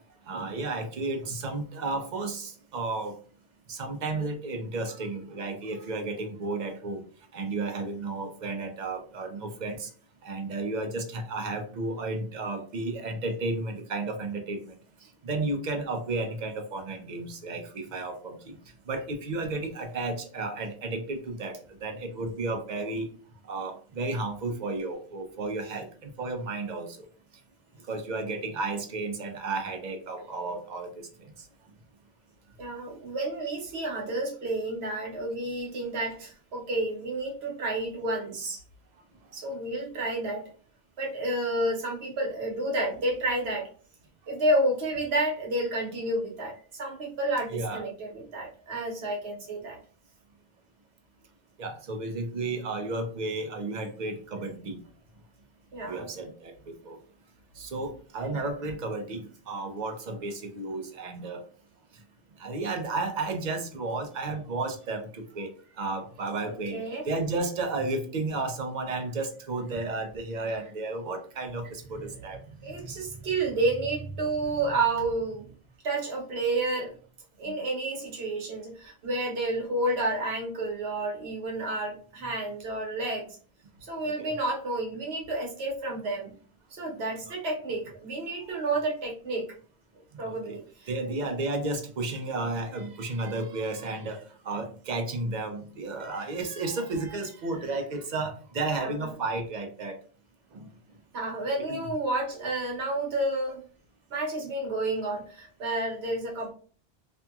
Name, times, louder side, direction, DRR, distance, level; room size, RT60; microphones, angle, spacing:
voice 1, 0.3-3.2 3.7-7.0 7.3-9.9 10.2-14.7 15.2-18.6 18.9-21.5 21.8-23.1 23.5-27.1 27.9-31.3 47.5-47.8 51.6-54.8 55.9-56.5 56.8-57.0 57.6-61.4 62.4-65.5 65.8-72.4 77.4-77.6 84.0-84.3 87.3-87.4 90.2-90.6 90.9-100.0 100.5-100.7 101.7-101.8, right 3 dB, 55° right, 5 dB, 0.6 m, -33 dB
voice 2, 32.6-38.6 39.3-40.5 41.0-43.7 44.3-49.8 55.7-56.0 66.4-67.0 71.9-72.1 72.6-75.5 75.8-76.9 77.4-83.4 83.8-86.3 86.7-89.5 90.2-90.9 98.7-99.1 101.1-103.6 104.1-106.5, right 2 dB, 75° right, -1 dB, 1.1 m, -30 dB
2.8 x 2.6 x 2.2 m, 0.41 s
omnidirectional pair, 1.1 m